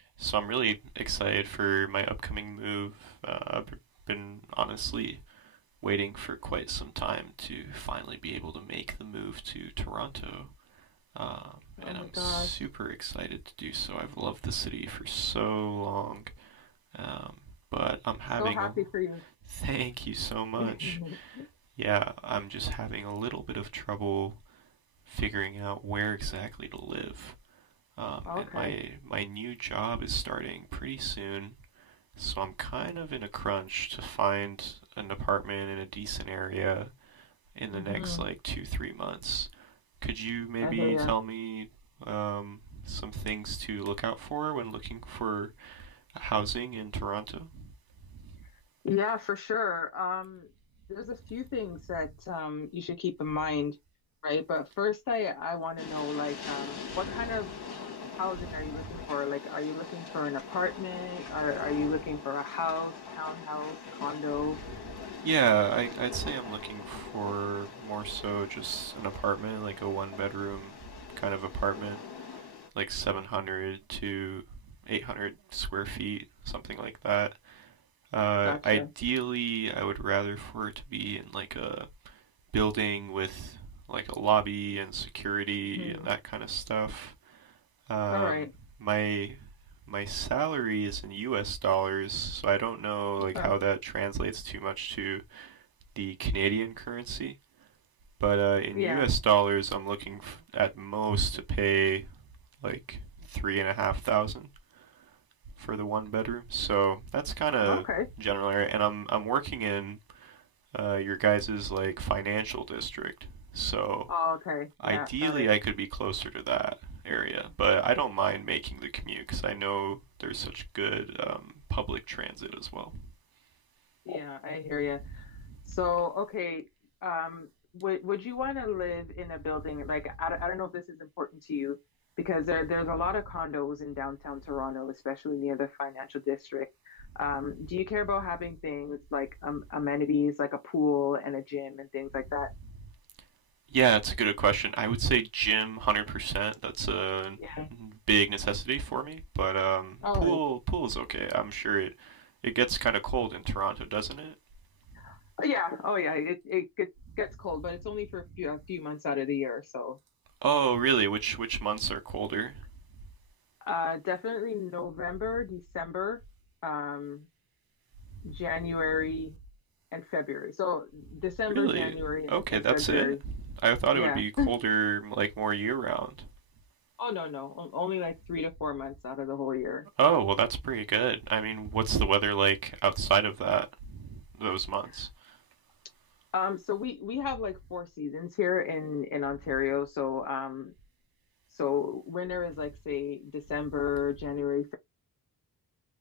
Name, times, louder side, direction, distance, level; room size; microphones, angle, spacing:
voice 1, 0.2-3.8 4.1-5.2 5.8-10.5 11.1-16.6 16.9-17.3 17.7-18.7 19.5-21.4 21.8-24.3 25.1-27.3 28.0-31.5 32.2-36.9 37.6-39.7 40.0-41.7 42.0-47.7 48.2-48.3 58.4-58.5 58.8-58.9 65.2-70.7 71.2-72.0 72.8-74.4 74.9-76.2 76.5-77.7 78.1-81.9 82.5-83.6 83.9-87.1 87.9-88.5 88.8-89.4 89.9-95.6 96.0-97.3 98.2-102.1 102.6-103.0 103.3-104.5 105.6-107.8 108.2-110.4 110.7-113.1 113.5-114.1 114.8-121.4 121.7-123.0 125.7-125.8 143.7-147.4 147.7-154.3 160.4-162.6 171.5-171.9 172.3-173.1 173.6-176.2 180.0-185.1, right 7 dB, 65° right, 0.8 m, -30 dB
voice 2, 11.8-12.5 18.4-19.2 20.6-21.5 28.3-28.7 37.7-38.2 40.6-41.1 48.8-50.5 50.9-53.8 54.2-57.5 58.2-64.6 78.4-78.9 85.7-86.1 88.1-88.5 93.3-93.5 98.7-99.0 107.7-108.1 114.1-115.5 124.1-125.3 125.7-126.6 127.0-127.5 127.7-131.8 132.2-142.5 147.4-147.7 150.0-150.4 154.9-156.9 157.2-160.0 163.6-166.2 166.6-167.3 168.2-169.4 169.9-173.2 173.9-174.5 177.0-179.9 186.3-190.7 191.5-194.8, left 6 dB, 55° left, 0.6 m, -32 dB
Train, 55.8-72.7, left 6 dB, 75° left, 1.1 m, -42 dB
3.2 x 2.5 x 3.4 m
wide cardioid pair, 130°, 39 cm